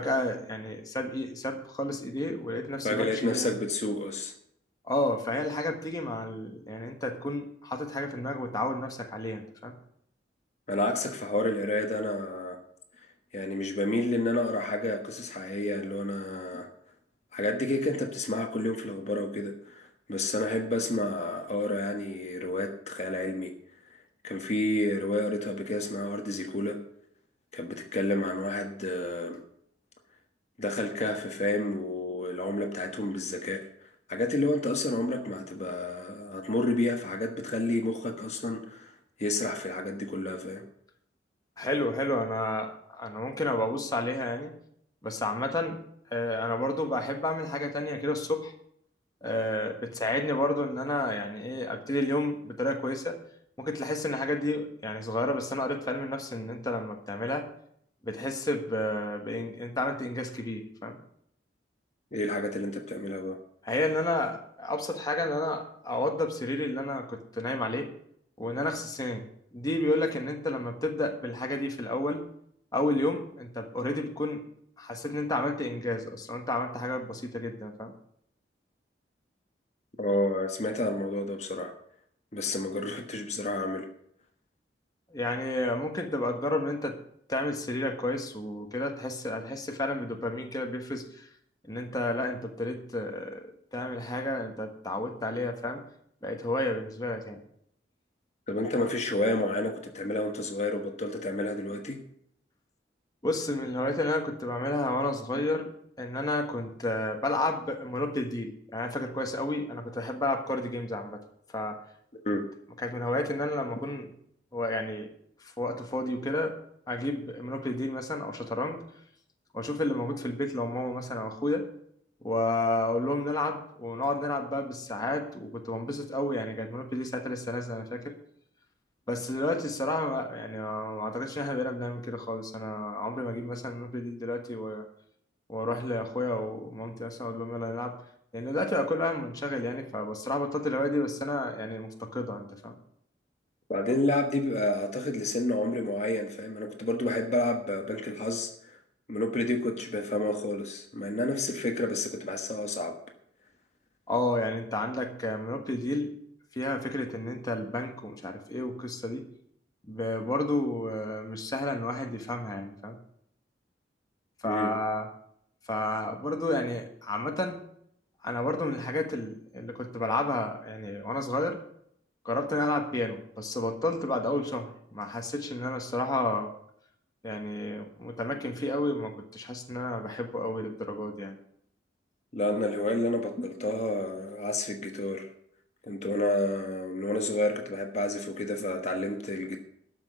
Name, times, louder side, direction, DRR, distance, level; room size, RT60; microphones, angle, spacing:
voice 1, 0.0-3.5 4.8-9.7 41.6-44.5 45.0-45.8 46.1-48.5 49.2-53.2 53.6-57.5 58.0-61.0 63.6-67.9 68.4-69.2 69.5-72.2 72.7-74.4 74.8-77.9 85.1-87.0 87.3-91.3 91.6-95.8 96.2-97.4 103.2-105.7 106.0-111.2 111.5-111.8 112.8-114.1 114.5-115.1 115.4-116.6 116.9-118.8 119.5-121.7 122.2-128.1 129.1-134.8 135.5-137.9 138.3-142.7 154.1-156.2 156.5-159.2 159.9-163.0 164.4-165.1 165.7-167.6 168.2-171.6 172.2-176.5 177.2-181.4, left 1 dB, 20° left, 3 dB, 1.3 m, -31 dB
voice 2, 2.8-4.3 10.7-12.6 13.3-16.7 17.3-23.5 23.9-24.0 24.2-26.8 27.5-29.4 30.6-38.9 39.2-40.6 62.1-63.4 80.0-81.7 82.3-83.9 98.5-102.0 112.2-112.4 143.7-148.8 149.1-153.0 164.4-164.7 182.3-185.3 185.8-189.6, left 1 dB, 40° left, 4 dB, 1.3 m, -30 dB
12.5 x 6.1 x 8.0 m, 0.69 s
head